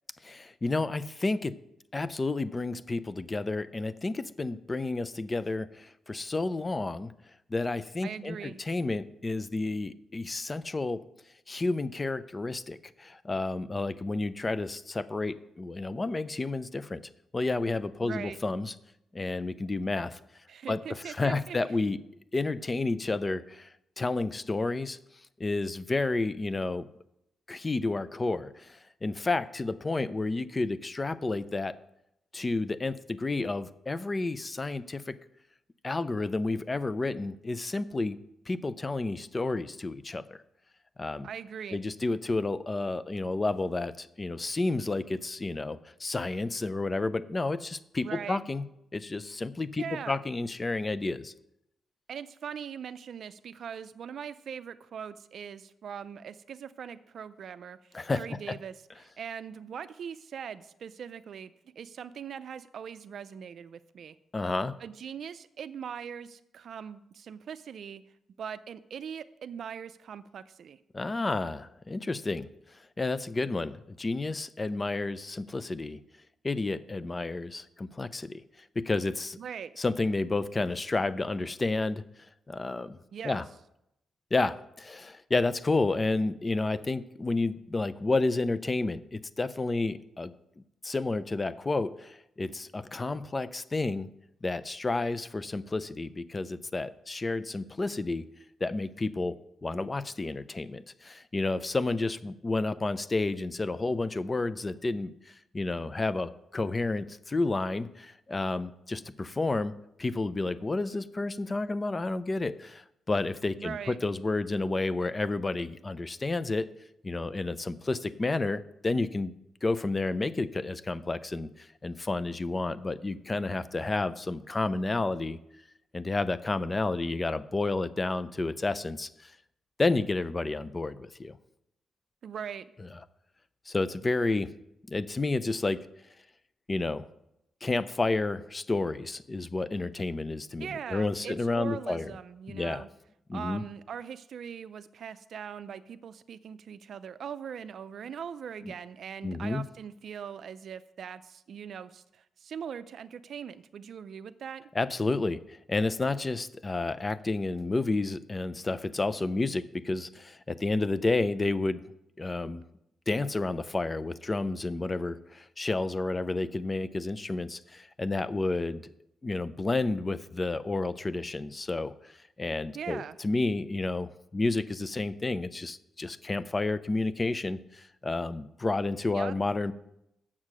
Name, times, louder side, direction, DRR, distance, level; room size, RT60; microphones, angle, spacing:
voice 1, 0.2-1.5 1.9-7.1 7.5-11.0 11.5-17.0 17.3-18.7 19.1-20.2 20.7-22.0 22.3-25.0 25.4-26.9 27.5-31.8 32.3-35.2 35.8-38.2 38.5-40.4 41.0-41.3 41.7-48.6 48.9-51.3 57.9-58.6 64.3-64.8 70.9-72.5 73.0-76.0 76.4-78.4 78.8-79.4 79.8-82.0 82.5-83.0 83.2-83.4 84.3-90.3 90.8-94.1 94.4-98.3 98.6-99.4 99.6-105.1 105.5-109.7 110.0-116.7 117.0-119.3 119.6-125.4 125.9-129.3 129.8-131.4 133.7-134.5 134.9-135.9 136.7-137.1 137.6-142.1 142.5-142.9 143.3-143.6 148.6-148.7 149.2-149.6 154.7-161.8 162.2-162.6 163.1-168.8 169.2-172.1 172.4-179.7, left 3 dB, 25° left, 15 dB, 0.5 m, -31 dB
voice 2, 8.0-8.6 18.0-18.4 20.5-21.6 41.2-41.8 48.0-48.4 49.8-50.2 52.1-64.2 64.8-68.0 68.4-70.8 79.4-79.7 83.1-83.4 113.6-114.0 132.2-132.7 140.6-142.9 143.3-154.7 172.7-173.2 179.1-179.3, right 7 dB, 65° right, 13 dB, 0.4 m, -41 dB
7.3 x 6.5 x 6.1 m, 0.81 s
cardioid pair, 85°, 0 cm